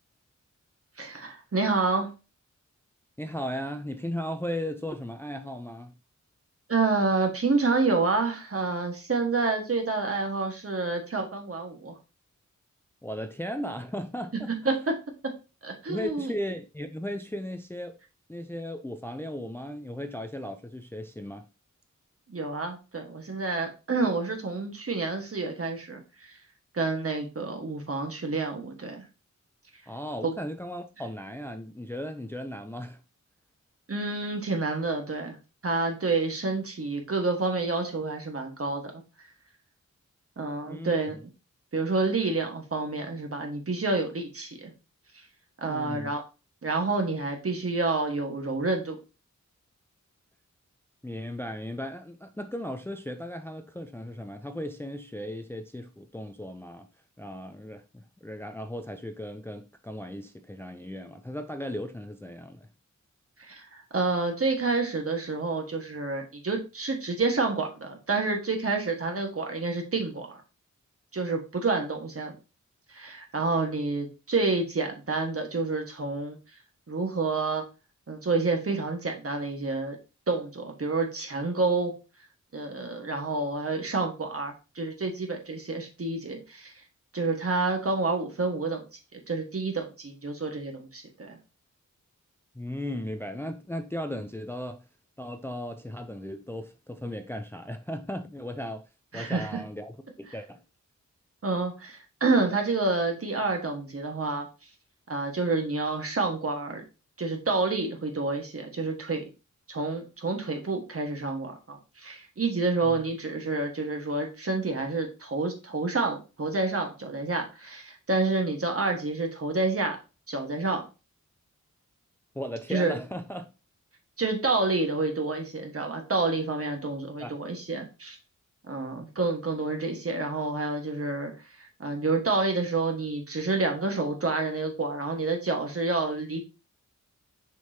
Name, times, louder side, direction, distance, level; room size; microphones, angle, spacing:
voice 1, 1.0-2.1 6.7-12.0 14.6-14.9 15.2-15.3 15.6-16.3 22.3-26.4 26.7-29.0 30.2-30.3 33.9-35.4 35.6-38.9 40.4-41.3 41.7-44.7 45.6-46.2 46.6-49.0 63.4-70.4 71.1-72.3 72.9-76.4 76.9-77.6 78.1-80.0 80.3-81.9 82.5-86.7 87.1-88.8 89.3-91.4 99.1-99.6 101.4-104.5 105.1-106.8 107.2-109.2 109.7-120.0 120.3-120.8 122.7-122.9 124.2-128.2 128.7-131.3 131.6-136.4, right 3 dB, 50° right, 1.5 m, -28 dB
voice 2, 3.2-5.9 13.0-14.5 15.9-18.0 18.3-21.5 29.9-33.0 40.6-41.2 45.7-46.1 51.0-56.9 57.2-62.7 92.5-94.8 95.2-98.8 99.1-100.6 112.8-113.0 122.3-123.5 127.2-127.3 128.8-129.0, equal, 10° left, 0.5 m, -36 dB
6.4 x 5.3 x 2.8 m
wide cardioid pair, 105°, 30 cm